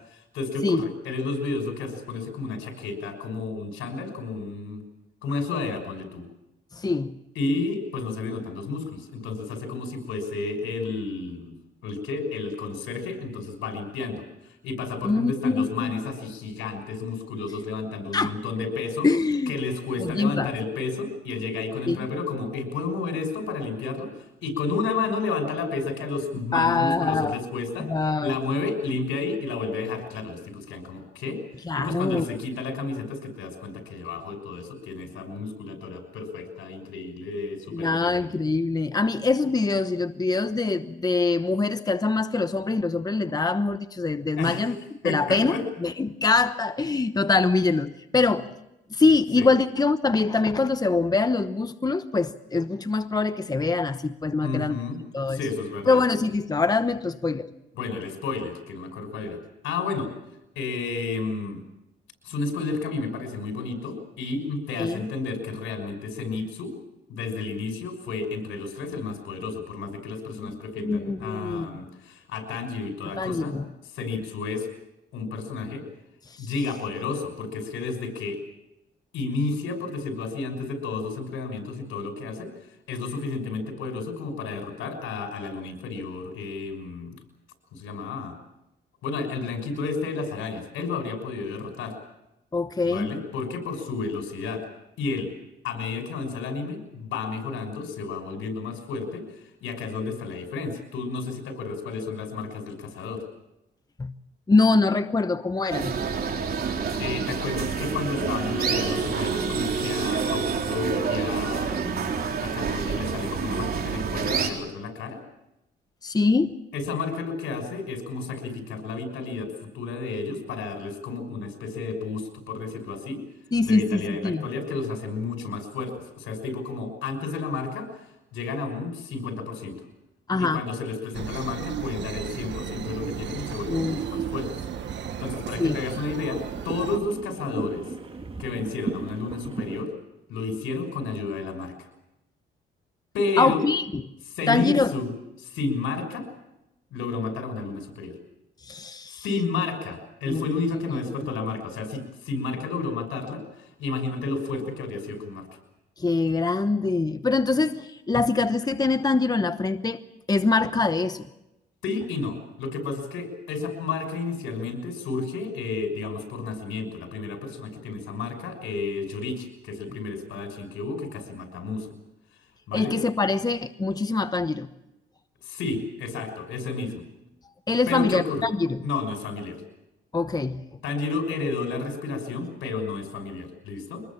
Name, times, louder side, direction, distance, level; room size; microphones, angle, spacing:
voice 1, 0.1-4.8 5.2-6.3 7.3-11.5 11.8-19.1 19.5-27.9 28.2-31.4 31.7-38.3 44.4-45.6 49.4-49.5 54.4-55.0 55.3-56.0 57.7-60.1 60.6-61.6 62.2-66.7 67.1-73.6 73.9-74.7 75.1-75.8 76.4-78.4 79.1-87.2 87.7-88.4 89.0-92.0 92.8-94.7 95.0-95.3 95.6-103.2 107.0-115.2 116.7-123.2 123.7-127.9 128.3-129.8 130.4-134.5 134.9-137.9 138.4-139.9 140.3-141.9 143.1-143.6 144.3-145.1 145.4-146.3 146.9-148.1 149.1-155.5 161.8-171.9 172.7-173.0 175.4-177.1 177.9-178.5 178.8-179.6 180.8-184.0, left 4 dB, 90° left, 5.9 m, -31 dB
voice 2, 6.7-7.1 15.0-15.9 18.1-18.4 19.0-19.5 20.0-20.5 21.9-22.0 26.5-27.4 27.8-28.4 31.7-32.3 37.7-44.8 45.0-48.5 48.9-54.8 55.1-55.4 55.9-57.5 64.8-65.0 70.4-71.7 73.2-73.7 92.5-93.1 104.0-104.1 104.5-105.9 116.0-116.6 123.5-124.4 130.3-130.6 133.7-134.0 135.6-135.8 143.4-144.0 144.5-144.9 148.6-149.2 150.3-150.4 156.0-160.0 160.3-161.2 172.7-174.7 177.7-178.8 180.1-180.6, left 3 dB, 20° left, 1.0 m, -24 dB
sound 1, 105.7-114.5, right 6 dB, 50° right, 3.8 m, -28 dB
sound 2, 131.1-137.0, right 9 dB, 65° right, 1.5 m, -35 dB
sound 3, 132.6-139.8, right 3 dB, 30° right, 3.3 m, -38 dB
24.0 x 20.0 x 7.4 m
cardioid pair, 90°, 20 cm